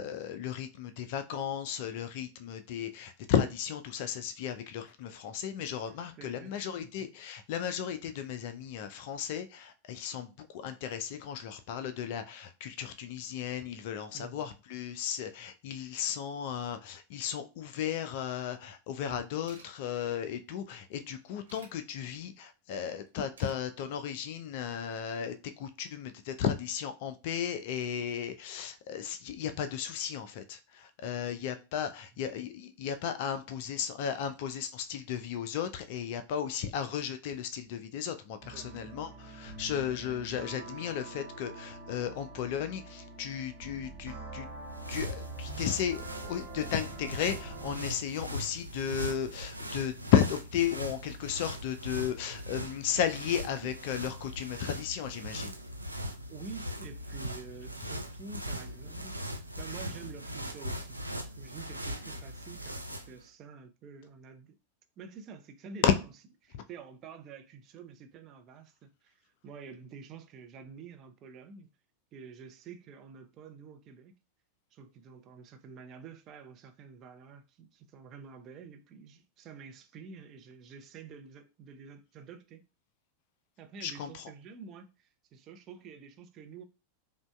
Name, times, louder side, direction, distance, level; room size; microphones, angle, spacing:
voice 1, 0.0-44.5 44.9-55.5 65.8-65.9 66.5-66.6 83.8-84.2, left 9 dB, 50° left, 0.4 m, -34 dB
voice 2, 5.9-6.5 6.8-7.1 14.1-14.5 19.0-19.2 31.1-31.2 38.5-38.9 56.3-61.0 61.4-64.6 65.0-66.0 66.4-71.7 72.1-74.1 74.7-82.7 83.6-86.6, right 5 dB, 35° right, 0.5 m, -49 dB
sound 1, 19.2-19.7 20.9-21.7 23.1-23.6 23.9-24.2, right 3 dB, 70° right, 1.1 m, -54 dB
sound 2, 38.4-47.9, right 3 dB, 50° right, 1.1 m, -45 dB
sound 3, 44.5-63.2, equal, 90° right, 0.4 m, -40 dB
4.9 x 2.2 x 2.2 m
figure-of-eight pair, 90°, 0 cm